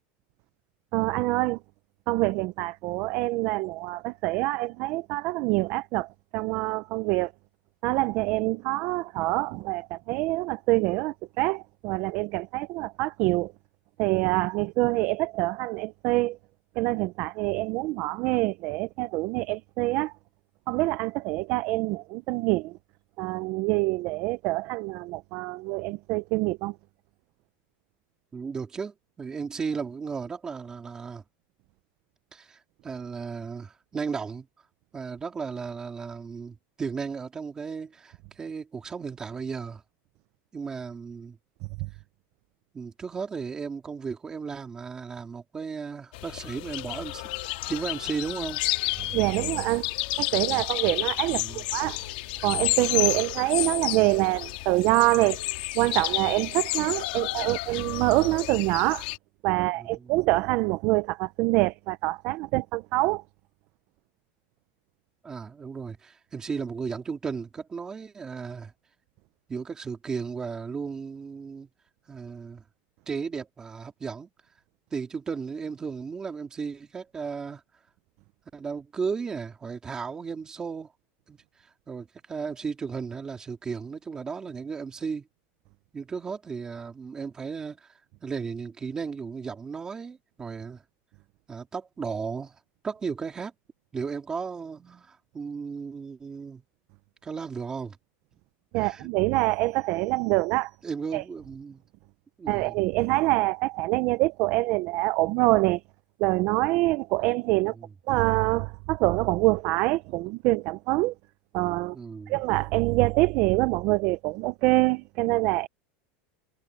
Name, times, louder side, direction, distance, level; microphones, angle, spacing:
voice 1, 0.9-1.6 2.1-7.3 7.8-13.5 14.0-16.4 16.8-20.1 20.7-22.8 23.2-26.7 41.8-41.9 49.1-49.9 50.2-52.1 52.4-55.4 55.7-59.1 59.4-63.2 98.7-100.7 101.1-101.2 102.5-105.8 106.2-107.7 108.1-111.1 111.5-112.0 112.3-115.7, right 21 dB, 40° right, 0.4 m, -25 dB
voice 2, 28.3-31.2 32.3-34.5 34.9-39.8 40.5-41.4 42.7-48.6 51.3-51.6 57.2-57.6 59.6-59.7 60.0-60.1 65.2-68.7 69.5-71.7 72.1-72.6 73.1-74.3 74.9-77.6 78.5-80.9 81.3-81.4 81.9-85.3 85.9-87.9 88.2-90.8 91.5-93.5 93.9-96.6 97.2-98.0 98.8-99.1 100.8-101.8 102.4-102.8 107.6-107.9 111.9-112.3, right 5 dB, 15° right, 3.0 m, -35 dB
sound 1, 46.1-59.2, left 20 dB, 60° left, 1.9 m, -31 dB
supercardioid pair, 175°, 5 cm